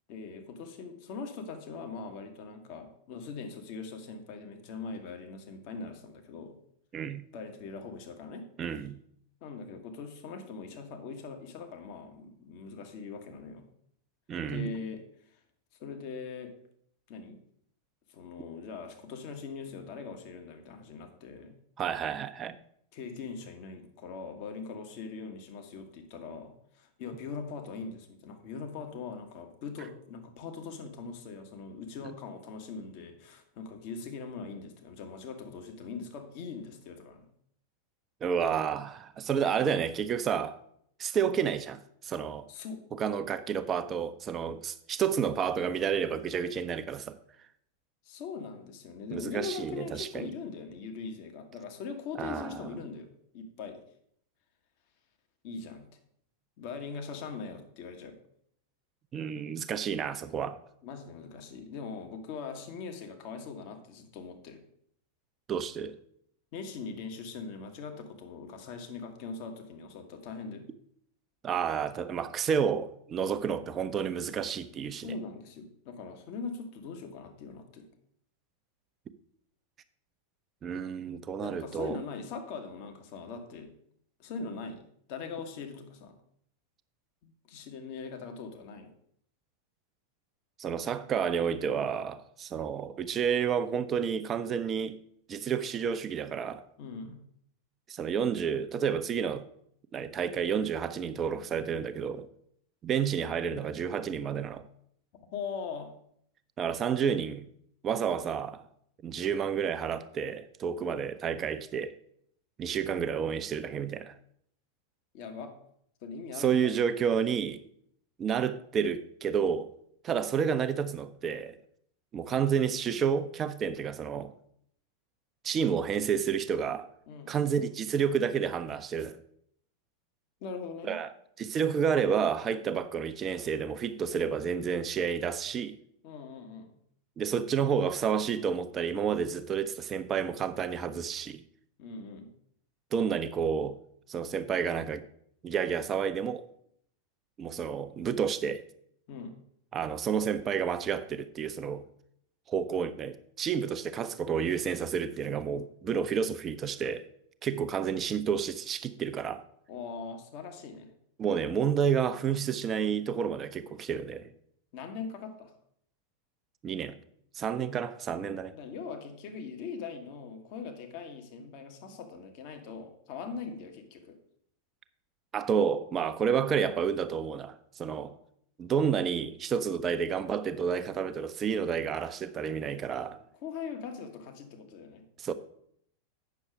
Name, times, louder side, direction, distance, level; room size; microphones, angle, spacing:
voice 1, 0.1-6.5 7.3-8.5 9.4-13.7 14.5-15.0 15.8-16.5 17.1-17.4 18.1-21.6 22.9-37.3 41.2-41.3 42.5-42.8 48.0-53.8 55.4-55.9 56.6-58.2 60.8-64.6 66.5-70.7 73.5-73.7 74.9-77.9 81.4-83.7 84.2-84.8 85.1-86.1 87.2-88.9 96.8-97.2 105.1-105.9 115.1-115.5 116.0-116.7 127.1-127.4 130.4-131.0 136.0-136.7 141.8-142.3 149.1-149.4 159.7-160.9 164.7-165.5 168.2-174.1 183.4-185.0, left 5 dB, 45° left, 1.3 m, -41 dB
voice 2, 6.9-7.2 8.6-9.0 14.3-14.7 21.8-22.6 32.0-32.1 38.2-40.6 41.0-42.5 42.9-47.1 49.1-50.3 52.2-52.7 59.1-60.6 65.5-66.0 71.4-75.1 80.6-82.0 90.6-95.0 95.3-96.6 97.9-99.5 99.9-102.3 102.8-104.6 106.6-107.5 107.8-108.6 109.0-111.9 112.6-114.1 116.4-117.6 118.2-119.7 120.0-121.5 122.1-124.3 125.4-126.9 127.3-129.2 130.9-131.1 131.4-135.8 137.2-141.4 142.9-143.8 144.1-145.0 145.4-146.5 147.4-148.6 149.7-151.9 152.5-157.0 157.4-159.4 161.2-164.3 166.6-167.0 167.3-168.5 175.3-178.2 178.6-183.2 185.2-185.3, right 7 dB, 25° right, 0.6 m, -30 dB
8.3 x 6.4 x 5.1 m
figure-of-eight pair, 90°, 0 cm